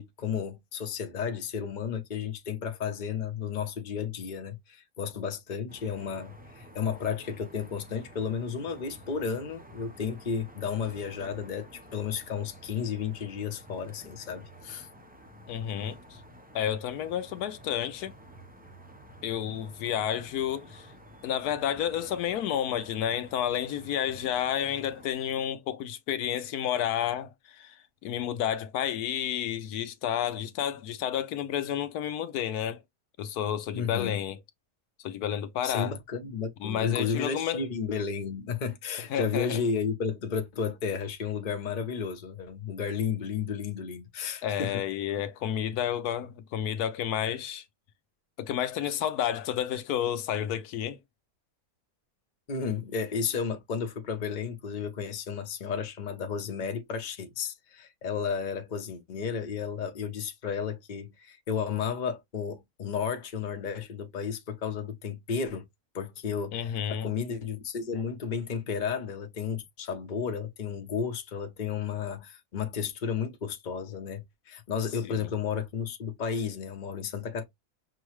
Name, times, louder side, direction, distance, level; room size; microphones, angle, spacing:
voice 1, 0.0-14.9 33.7-34.2 35.6-44.8 52.5-65.6 65.9-77.4, left 6 dB, 40° left, 0.9 m, -33 dB
sound 1, 5.7-25.1, equal, 10° right, 0.5 m, -51 dB
voice 2, 15.5-16.0 16.5-18.1 19.2-20.9 21.2-32.8 33.2-34.4 35.0-35.9 36.6-37.7 39.1-39.6 44.4-47.6 48.4-51.0 66.5-67.1 75.0-75.3, left 10 dB, 85° left, 1.2 m, -31 dB
6.1 x 2.3 x 3.1 m
omnidirectional pair, 1.6 m